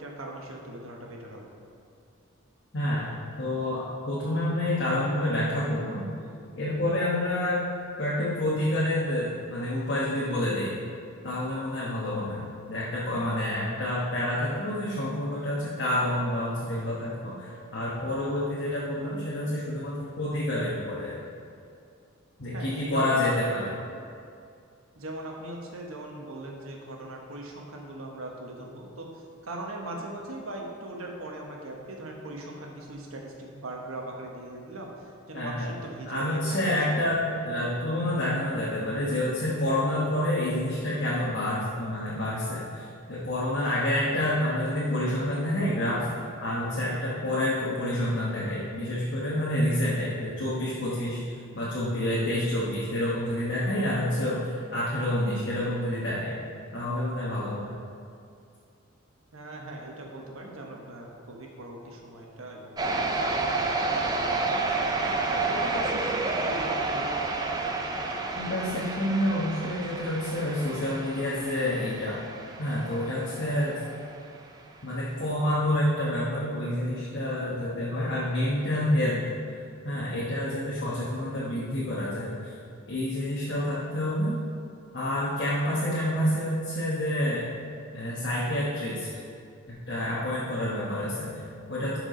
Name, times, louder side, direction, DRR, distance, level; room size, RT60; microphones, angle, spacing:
voice 1, 0.0-1.5 22.5-23.7 25.0-37.2 43.6-43.8 59.3-67.3, right 1 dB, 75° right, 0 dB, 1.2 m, -40 dB
voice 2, 2.7-6.0 6.6-7.6 8.0-10.7 11.2-21.2 22.4-23.7 35.3-35.8 36.1-46.1 46.4-51.2 51.5-56.3 56.7-57.7 68.4-72.2 72.6-73.8 74.8-79.2 79.8-82.5 82.9-84.4 84.9-87.5 87.9-89.1 89.7-92.0, left 1 dB, 50° left, -7 dB, 1.2 m, -28 dB
sound 1, 62.8-74.2, right 3 dB, 20° right, 0.5 m, -30 dB
11.5 x 4.8 x 3.9 m, 2.4 s
head